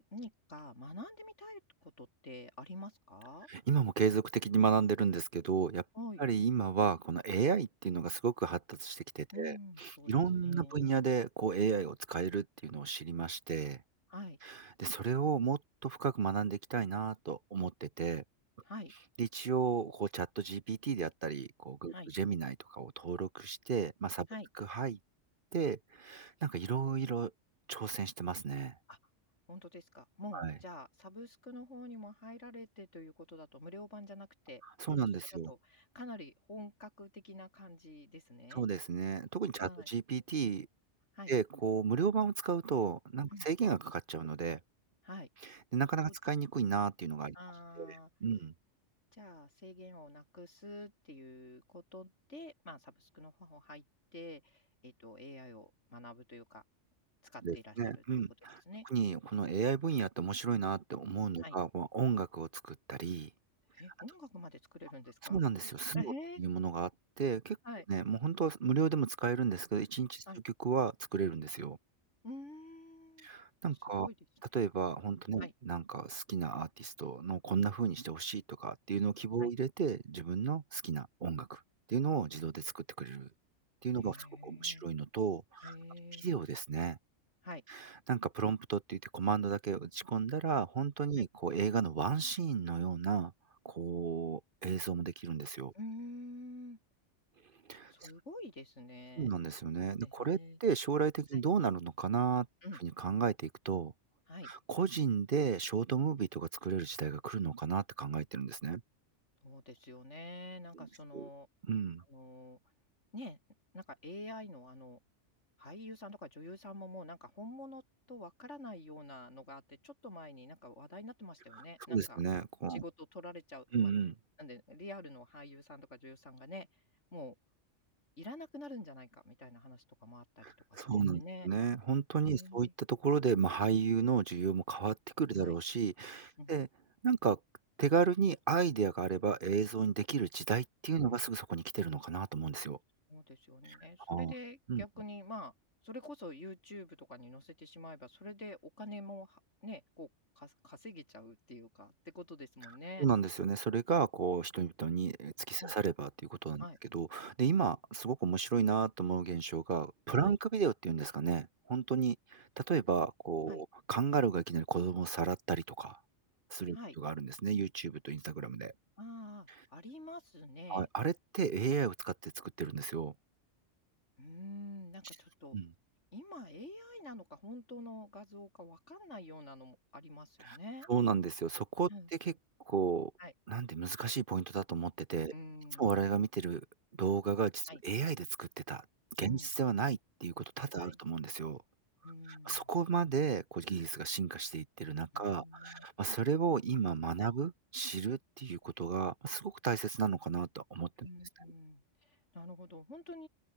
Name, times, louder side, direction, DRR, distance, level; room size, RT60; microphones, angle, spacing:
voice 1, 0.0-3.5 5.9-6.2 9.3-10.9 14.1-14.4 18.6-18.9 21.9-22.1 24.3-24.5 28.9-29.0 29.5-34.6 34.9-35.1 35.5-38.7 39.6-39.9 41.1-41.3 43.3-43.5 45.0-45.3 46.1-46.2 47.3-48.1 49.1-53.8 54.1-56.6 57.2-58.0 58.7-58.8 61.4-61.6 63.7-65.4 65.9-66.4 67.6-67.8 70.3-70.4 72.2-73.3 74.0-74.1 75.4-75.5 79.4-79.5 84.0-84.9 85.6-86.3 87.4-87.6 91.2-91.3 95.7-96.8 97.9-99.3 100.0-100.6 101.3-101.4 102.6-102.8 104.3-104.5 109.4-111.5 112.1-112.6 113.1-113.4 113.7-115.0 115.6-117.8 118.1-122.2 122.7-123.9 124.4-126.7 127.1-127.3 128.2-130.4 130.7-131.5 132.3-132.7 135.4-135.6 136.4-136.5 141.1-141.3 143.1-145.5 145.8-150.1 150.4-153.0 155.6-155.7 156.6-156.8 160.2-160.4 163.5-163.6 166.7-167.0 169.0-170.9 174.2-175.6 176.1-180.9 181.9-182.1 183.2-183.3 185.3-185.8 187.7-187.8 189.2-189.5 190.7-191.0 192.0-192.7 195.1-195.9 197.2-197.3 201.0-203.3, left 1 dB, 75° left, 8.4 m, -48 dB
voice 2, 3.5-5.8 6.2-13.8 14.4-18.2 19.2-24.3 24.6-25.0 25.5-27.3 27.7-28.8 30.3-30.5 34.8-35.5 38.5-40.7 41.3-44.6 45.4-47.4 47.8-48.5 57.4-63.3 65.3-66.1 66.4-66.9 67.2-67.6 67.9-71.8 73.2-74.1 74.5-81.6 81.9-83.3 83.8-85.8 86.2-87.0 87.7-93.3 93.6-95.7 97.7-98.1 99.2-102.5 102.8-103.9 104.4-108.8 110.7-111.3 111.7-112.0 121.5-122.8 123.7-124.1 130.4-136.7 137.0-137.4 137.8-142.8 143.6-143.8 144.1-144.3 144.7-144.8 153.0-156.7 156.9-166.0 166.5-168.7 170.7-173.1 175.5-175.7 180.4-180.6 180.9-181.9 182.2-182.3 182.7-183.1 183.5-185.3 185.8-186.6 187.0-188.8 189.2-191.6 192.3-201.1, right 6 dB, 50° right, 1.0 m, -33 dB
open air
omnidirectional pair, 1.2 m